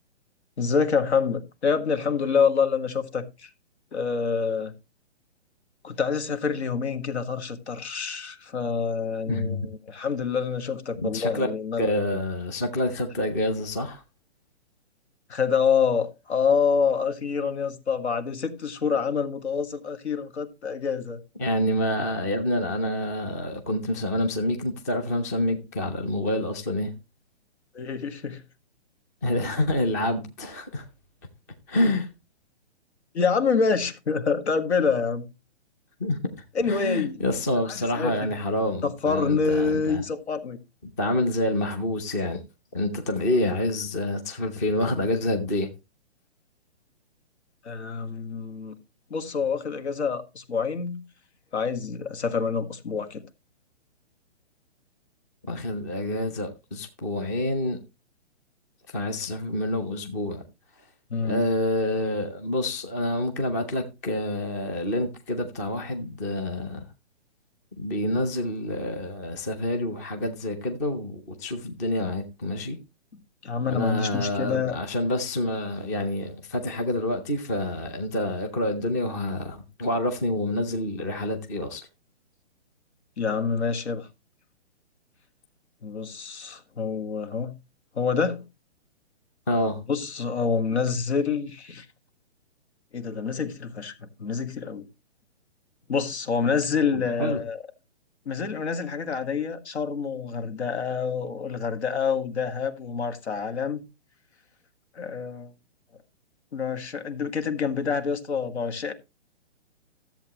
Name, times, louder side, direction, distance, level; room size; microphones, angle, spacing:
voice 1, 0.6-3.5 3.9-4.7 5.8-11.9 15.3-21.2 27.7-28.4 33.1-35.3 36.5-37.2 37.7-38.3 38.8-40.6 47.6-48.7 49.1-51.0 51.5-53.2 61.1-61.4 73.1-74.8 83.2-84.1 85.8-87.5 87.9-88.4 89.9-91.9 92.9-94.8 95.9-97.6 98.2-103.8 104.9-105.5 106.5-108.9, left 5 dB, 70° left, 1.7 m, -27 dB
voice 2, 9.3-9.6 11.0-11.5 11.8-14.0 21.4-26.9 29.2-30.9 31.7-32.1 36.0-40.0 41.0-42.4 42.7-45.7 55.5-57.8 58.9-60.4 61.2-66.8 67.8-72.8 73.6-81.8 89.5-89.8 96.9-97.4, left 1 dB, 15° left, 0.6 m, -27 dB
13.5 x 7.7 x 3.0 m
hypercardioid pair, 170°, 34 cm